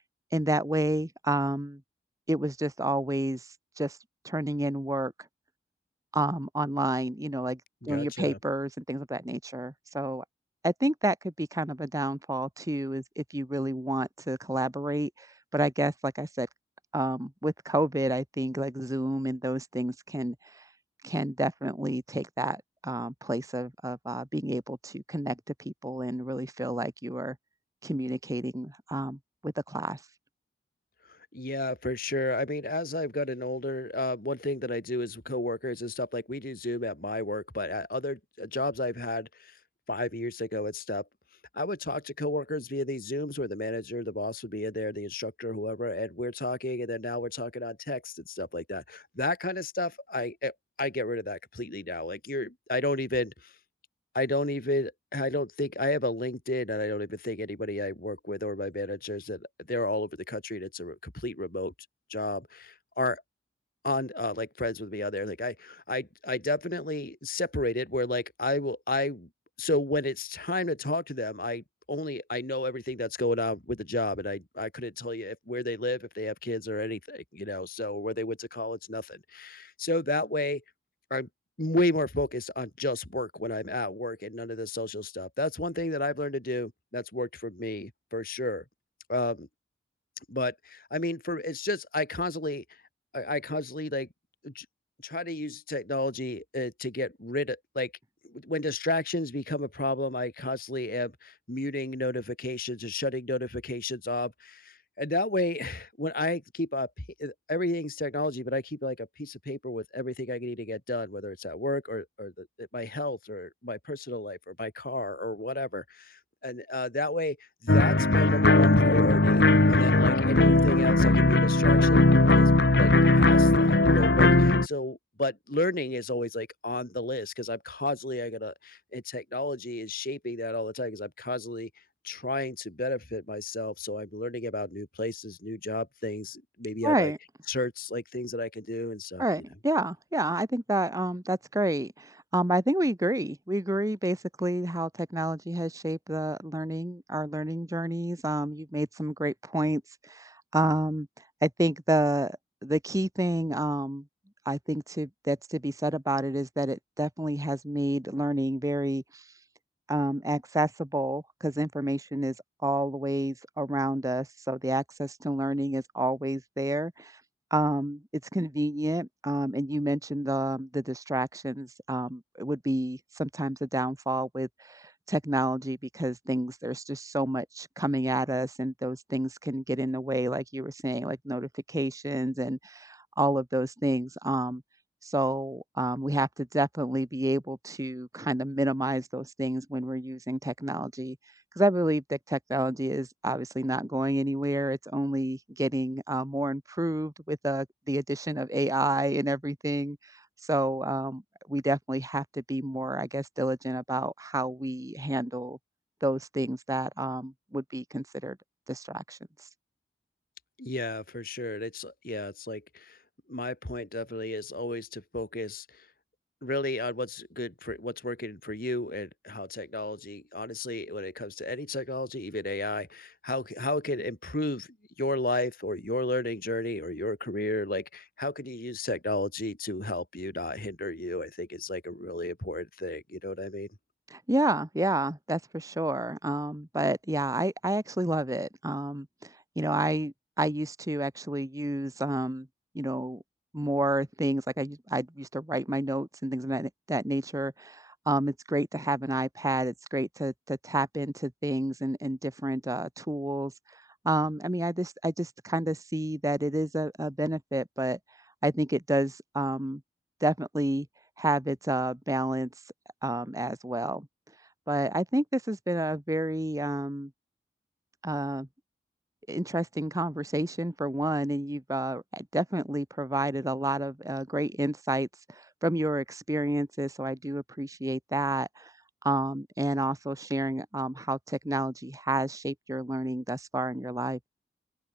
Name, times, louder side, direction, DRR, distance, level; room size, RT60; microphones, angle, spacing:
voice 1, 0.3-1.8 2.3-3.5 3.8-4.0 4.2-5.1 6.1-7.6 7.9-10.2 10.6-16.5 16.9-20.6 21.0-27.3 27.8-30.0 136.8-137.2 139.2-151.1 151.4-154.0 154.4-159.2 159.9-162.3 162.6-167.2 167.5-168.0 168.3-184.6 185.0-191.2 191.5-201.2 201.5-205.6 206.0-208.4 208.7-209.2 234.1-242.5 242.7-243.2 243.5-258.0 258.4-259.8 260.2-260.9 261.2-262.5 263.0-264.1 264.7-267.1 268.0-268.5 269.3-278.7 279.0-284.2, right 1 dB, 20° right, 1.6 m, -30 dB
voice 2, 7.8-8.4 31.3-39.5 39.9-41.0 41.5-50.5 50.8-53.3 54.1-61.7 62.1-63.2 63.8-69.3 69.6-80.6 81.1-81.3 81.6-88.6 89.1-89.5 90.3-92.6 93.1-94.1 94.4-94.7 95.0-97.9 98.2-106.9 107.2-117.4 117.6-122.1 122.3-122.5 122.8-131.7 132.0-137.1 137.5-139.2 210.6-213.0 213.3-215.7 216.4-224.7 225.0-233.7, left 2 dB, 50° left, 2.7 m, -32 dB
sound 1, 117.7-124.7, left 2 dB, 70° left, 1.5 m, -19 dB
open air
head